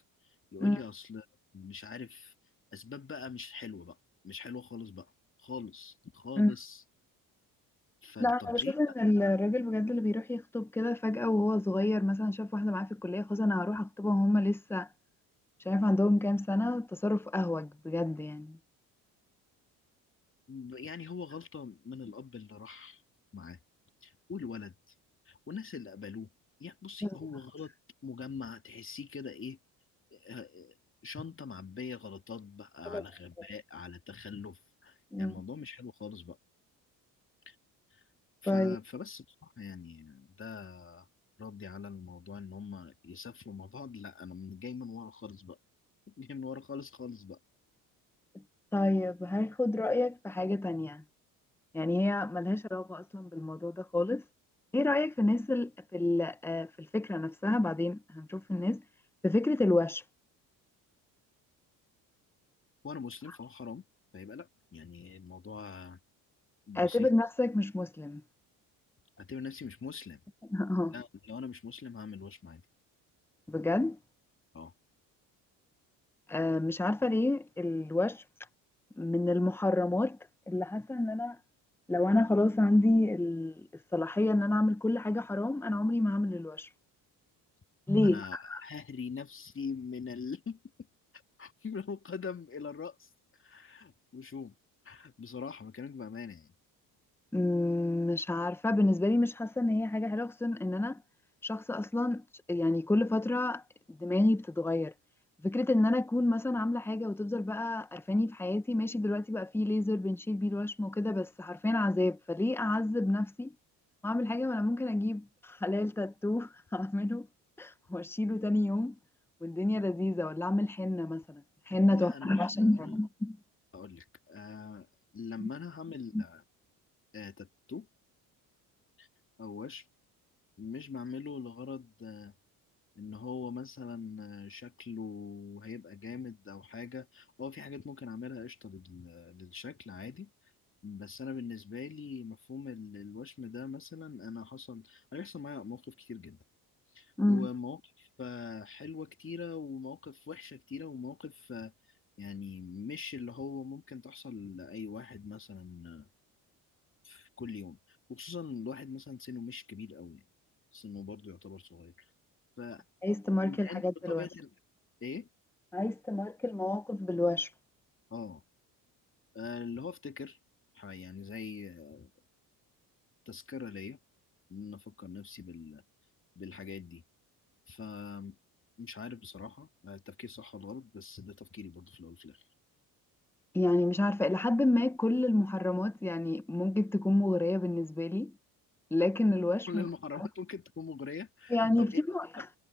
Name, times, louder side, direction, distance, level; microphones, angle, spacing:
voice 1, 0.5-1.3 1.5-2.3 2.7-4.0 4.2-5.1 5.4-6.8 8.0-8.7 20.5-23.0 23.3-23.6 24.0-24.7 25.3-26.3 26.6-27.7 28.0-29.6 30.1-30.8 31.0-36.4 37.5-37.6 37.9-38.0 38.4-41.1 41.4-45.6 46.1-47.4 62.8-63.8 64.1-66.0 66.7-67.1 69.2-70.2 70.9-72.6 74.5-74.7 88.0-90.6 91.4-93.1 93.4-94.5 94.8-96.5 121.9-123.0 123.7-124.9 125.1-126.4 127.1-127.9 129.0-129.1 129.4-129.9 130.6-132.3 133.0-140.3 140.8-146.4 146.9-151.7 152.2-156.1 157.0-160.2 160.7-161.9 162.6-162.8 163.4-164.5 165.0-165.3 168.1-168.4 169.3-170.4 170.7-172.1 173.3-174.0 174.5-175.8 176.4-177.0 177.7-178.4 178.8-182.4 189.7-192.0 192.4-192.5, left 6 dB, 30° left, 2.5 m, -43 dB
voice 2, 8.2-14.9 15.6-18.6 27.0-27.1 32.9-33.0 35.1-35.4 38.5-38.8 48.7-51.0 51.7-54.2 54.7-58.8 59.2-60.0 66.8-68.2 70.5-71.0 73.5-74.0 76.3-78.2 79.0-80.2 80.5-81.4 81.9-86.7 87.9-88.6 97.3-101.0 101.4-103.6 103.9-104.9 105.4-113.5 114.0-117.3 117.6-119.0 119.4-123.4 125.4-125.5 126.1-126.2 147.2-147.5 163.0-164.2 165.7-167.5 183.5-188.3 188.9-189.8 191.5-192.4, left 2 dB, 5° left, 0.9 m, -29 dB
supercardioid pair, 75°, 41 cm